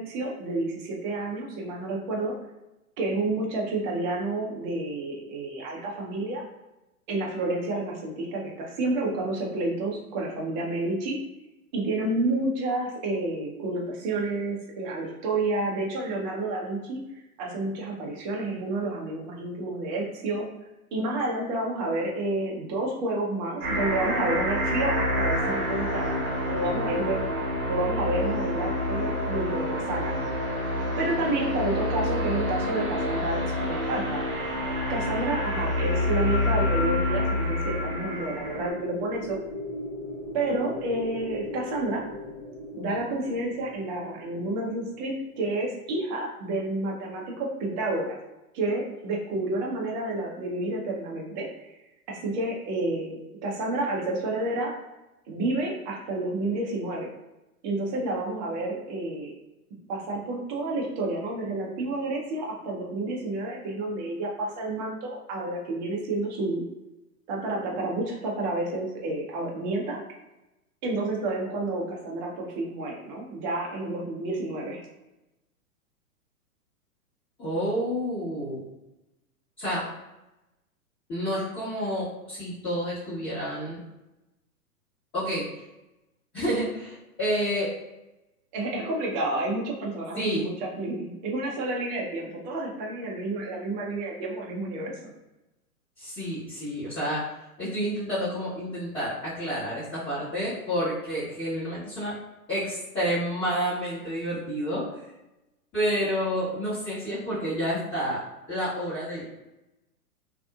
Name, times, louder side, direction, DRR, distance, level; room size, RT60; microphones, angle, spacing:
voice 1, 0.0-2.3 3.0-6.4 7.1-11.2 11.7-17.0 17.4-20.5 20.9-27.3 27.7-30.1 31.0-34.2 34.9-39.4 40.3-42.0 42.7-48.2 48.5-51.7 52.1-54.7 55.3-57.1 57.6-59.3 59.9-66.6 67.3-70.0 70.8-74.8 88.5-95.1, right 2 dB, 30° right, -1 dB, 0.6 m, -30 dB
sound 1, 23.6-38.7, left 1 dB, 50° right, 0.9 m, -27 dB
sound 2, 37.2-45.4, left 1 dB, 55° left, 1.0 m, -39 dB
voice 2, 77.4-78.7 79.6-79.8 81.1-83.8 85.1-85.5 86.3-87.7 90.1-90.4 96.0-97.2 97.6-102.1 102.5-104.9 105.7-108.2 108.5-109.3, equal, 25° left, -15 dB, 1.3 m, -29 dB
2.7 x 2.4 x 2.3 m, 0.97 s
hypercardioid pair, 125°, 45 cm